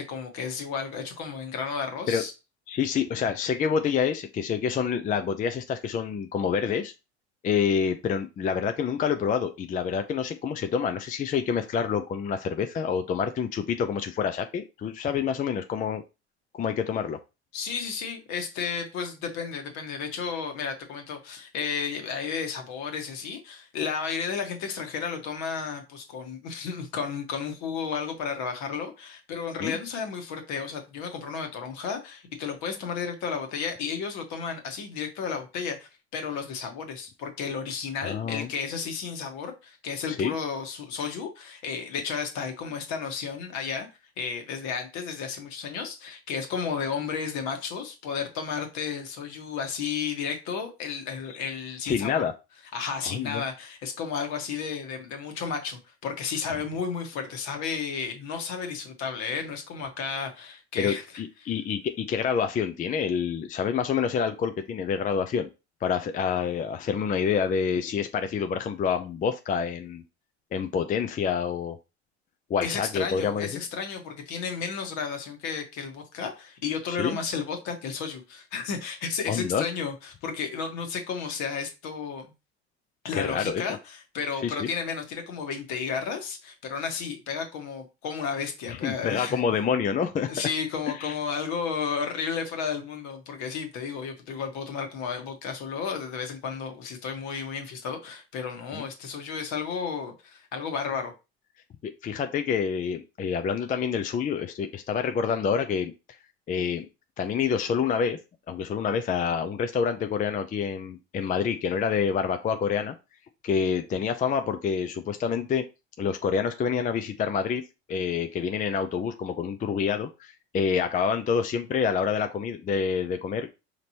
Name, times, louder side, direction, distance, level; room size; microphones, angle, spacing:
voice 1, 0.0-2.3 17.5-43.9 44.2-52.2 52.7-61.5 72.6-82.3 83.0-89.4 90.3-101.1, left 6 dB, 55° left, 1.3 m, -33 dB
voice 2, 2.7-6.9 7.4-16.0 16.5-17.2 29.6-29.8 38.0-38.5 40.1-40.3 51.3-51.4 51.8-52.3 53.0-53.4 60.8-65.5 65.8-70.0 70.5-71.8 72.5-73.5 76.9-77.2 79.3-79.6 83.1-83.7 84.4-84.7 88.7-90.3 90.9-91.1 98.7-98.8 101.8-105.9 106.5-106.9 107.2-108.2 108.5-112.9 113.4-115.7 116.0-117.6 117.9-123.5, left 6 dB, 25° left, 0.5 m, -27 dB
5.0 x 3.1 x 2.8 m
hypercardioid pair, 75°, 34 cm